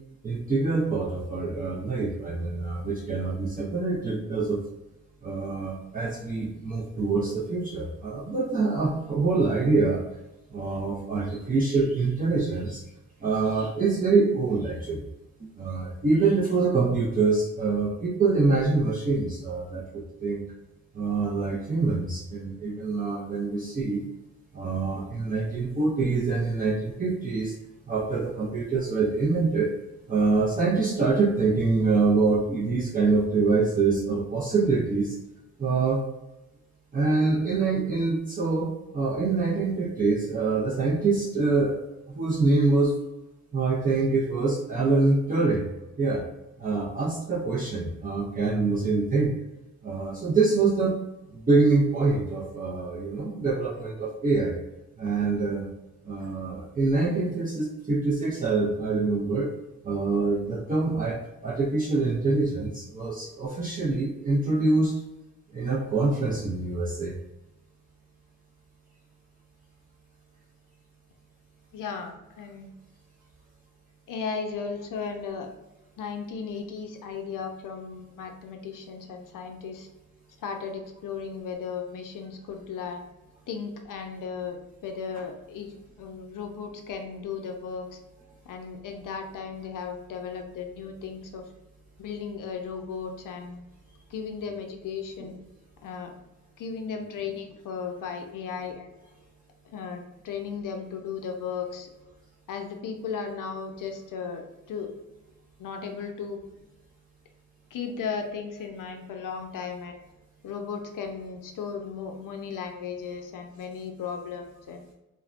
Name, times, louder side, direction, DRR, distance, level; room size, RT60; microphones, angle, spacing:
voice 1, 0.2-4.6 5.2-10.0 10.5-12.8 13.2-15.1 15.4-20.4 20.9-24.1 24.5-27.5 27.9-29.7 30.1-35.2 35.6-36.0 36.9-41.8 42.1-42.9 43.5-45.6 46.0-46.2 46.6-49.3 49.8-51.0 51.3-54.6 55.0-55.7 56.0-59.5 59.8-64.9 65.5-67.1 95.2-95.3, right 3 dB, 25° right, -6 dB, 0.4 m, -25 dB
voice 2, 71.7-72.7 74.1-75.5 76.0-79.9 80.4-83.0 83.5-88.0 88.5-91.5 92.0-93.7 94.1-95.3 95.8-96.1 96.6-98.9 99.6-101.9 102.5-104.9 105.6-106.4 107.7-110.0 110.4-114.9, left 6 dB, 80° left, 4 dB, 0.5 m, -36 dB
3.3 x 2.1 x 2.4 m, 0.98 s
wide cardioid pair, 150°, 32 cm